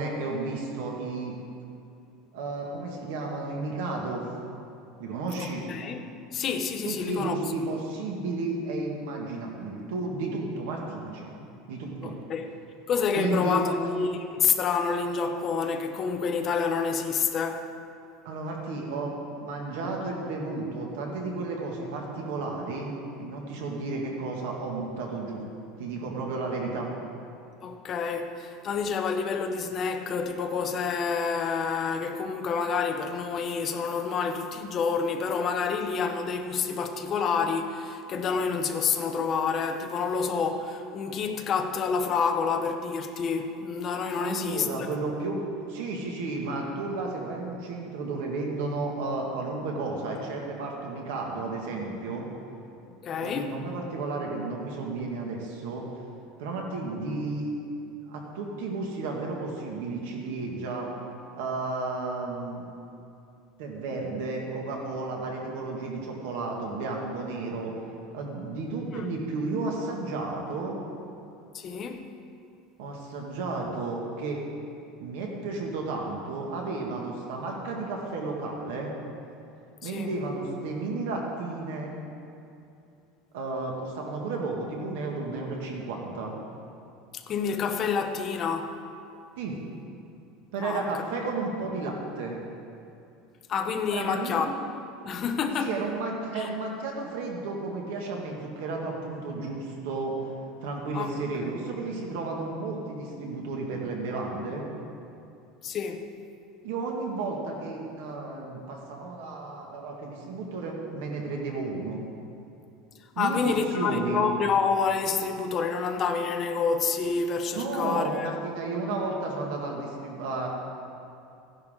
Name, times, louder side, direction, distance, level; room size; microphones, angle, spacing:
voice 1, 0.0-1.4 2.3-4.3 5.0-5.7 6.8-11.3 11.7-12.2 13.1-13.8 18.3-22.9 23.2-25.4 25.8-26.9 44.2-45.4 45.7-52.3 53.2-55.8 56.4-57.5 58.1-60.9 61.3-62.6 63.6-67.7 68.1-70.8 72.8-74.4 75.0-78.9 79.8-81.9 83.3-86.3 89.4-89.6 90.5-92.4 93.9-94.4 95.6-100.1 100.6-104.6 106.6-112.0 113.2-114.3 117.6-120.5, right 3 dB, 75° right, 1.8 m, -32 dB
voice 2, 5.4-6.0 6.3-7.4 12.0-12.5 12.9-17.7 27.6-44.7 52.9-53.6 68.9-69.1 71.5-72.0 79.8-80.1 87.1-88.8 90.6-90.9 93.5-94.5 95.0-95.7 96.4-96.5 100.9-101.1 101.4-101.5 105.6-106.1 113.2-118.3, left 5 dB, 25° left, 0.6 m, -28 dB
15.0 x 11.0 x 3.7 m
cardioid pair, 180°, 0 cm